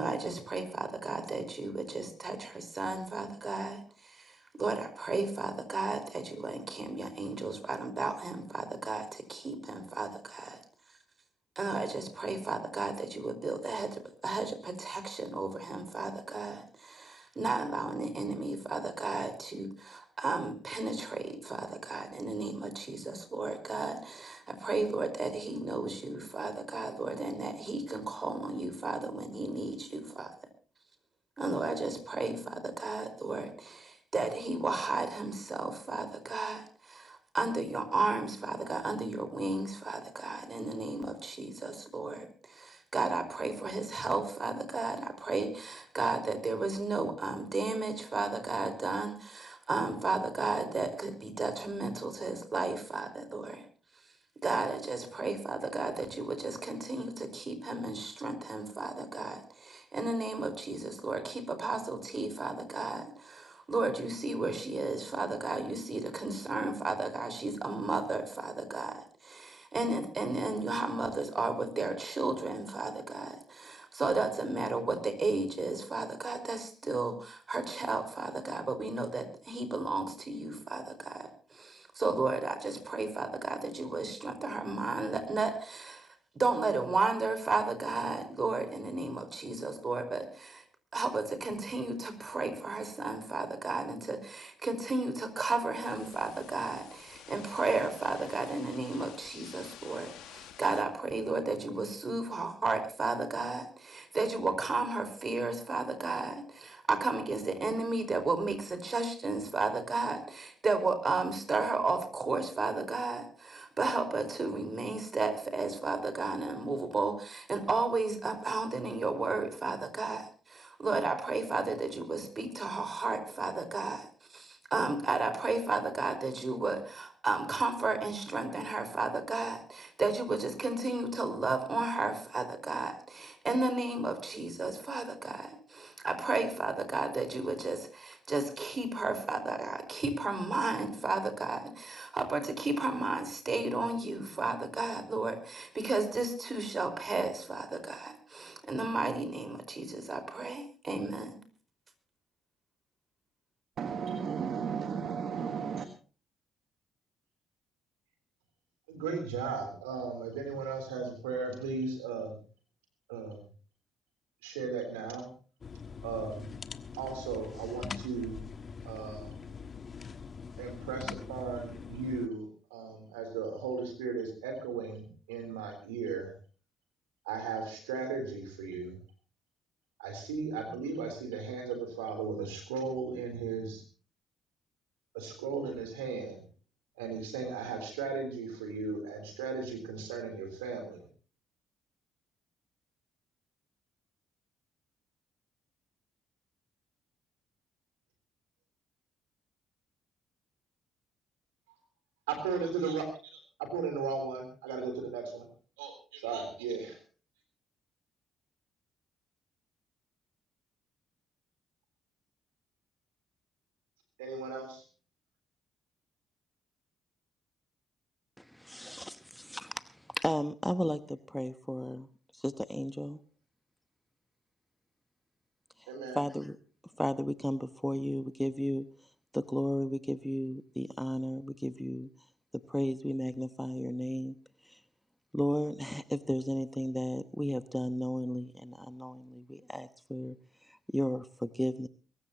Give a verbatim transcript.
I just pray, Father God, that you would just touch her son, Father God. Lord, I pray, Father God, that you would encamp your angels right about him, Father God, to keep him, Father God. And Lord, I just pray, Father God, that you would build a hedge, of, a hedge of protection over him, Father God, not allowing the enemy, Father God, to um, penetrate, Father God, in the name of Jesus, Lord God. I pray, Lord, that he knows you, Father God, Lord, and that he can call on you, Father, when he needs you, Father. And Lord, I just pray, Father God, Lord, that he will hide himself, Father God, under your arms, Father God, under your wings, Father God, in the name of Jesus, Lord. God, I pray for his health, Father God. I pray, God, that there was no um, damage, Father God, done, um, Father God, that could be detrimental to his life, Father, Lord. God, I just pray, Father God, that you would just continue to keep him and strengthen him, Father God. In the name of Jesus, Lord, keep Apostle T, Father God. Lord, you see where she is, Father God. You see the concern, Father God. She's a mother, Father God. And, and, and how mothers are with their children, Father God. So it doesn't matter what the age is, Father God. That's still her child, Father God. But we know that he belongs to you, Father God. So, Lord, I just pray, Father God, that you would strengthen her mind. Let, not, don't let it wander, Father God, Lord, in the name of Jesus, Lord. But help her to continue to pray for her son, Father God, and to continue to cover him, Father God, in prayer, Father God, in the name of Jesus, Lord. God, I pray, Lord, that you will soothe her heart, Father God, that you will calm her fears, Father God. I come against the enemy that will make suggestions, Father God, that will um, stir her off course, Father God. But help her to remain steadfast, Father God, and immovable, and always abounding in your word, Father God. Lord, I pray, Father, that you would speak to her heart, Father God. Um, God, I pray, Father God, that you would um, comfort and strengthen her, Father God, that you would just continue to love on her, Father God, in the name of Jesus, Father God. I pray, Father God, that you would just, just keep her, Father God, keep her mind, Father God. Help her to keep her mind stayed on you, Father God, Lord, because this too shall pass, Father God. In the mighty name of Jesus, I pray. Amen. Great job. Um, if anyone else has a prayer, please uh, uh, share that now. Uh, also, I want to uh, impress upon you, um, as the Holy Spirit is echoing in my ear, I have strategy for you. I see, I believe I see the hands of the Father with a scroll in his, a scroll in his hand. And he's saying, I have strategy for you and strategy concerning your family. I put it to the wrong, I put it in the wrong one. I gotta go to the next one. Oh, sorry, yeah. Anyone else? Um, I would like to pray for Sister Angel. Amen. Father, Father, we come before you. We give you the glory. We give you the honor. We give you the praise. We magnify your name. Lord, if there's anything that we have done knowingly and unknowingly, we ask for your forgiveness.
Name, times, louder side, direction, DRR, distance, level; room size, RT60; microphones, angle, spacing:
voice 1, 0.0-10.6 11.5-30.3 31.4-53.6 54.4-86.1 86.3-90.6 90.9-151.4, right 3 dB, 40° right, 9 dB, 4.9 m, -33 dB
sound 1, 95.8-100.8, left 11 dB, 75° left, 1.9 m, -51 dB
voice 2, 153.8-155.9, right 7 dB, 60° right, 9 dB, 1.5 m, -34 dB
voice 3, 158.9-162.4 163.1-163.4 164.4-165.3 166.0-166.5 166.9-168.4 168.8-169.3 170.6-176.3 177.3-179.0 180.0-183.8 185.1-186.4 187.0-191.1 202.3-203.1 203.3-205.5 205.8-207.0 214.2-214.8 225.9-226.2, right 5 dB, 90° right, 6 dB, 3.6 m, -36 dB
sound 2, 165.6-172.3, left 5 dB, 45° left, 1.3 m, -43 dB
voice 4, 218.4-219.8 220.1-222.1 222.4-223.2 226.1-226.6 227.0-228.8 229.3-232.1 232.7-234.3 234.7-234.8 235.3-240.3 240.7-241.9, equal, ahead, 11 dB, 1.1 m, -34 dB
23.5 x 14.5 x 3.0 m, 0.38 s
hypercardioid pair, 50°, 0 cm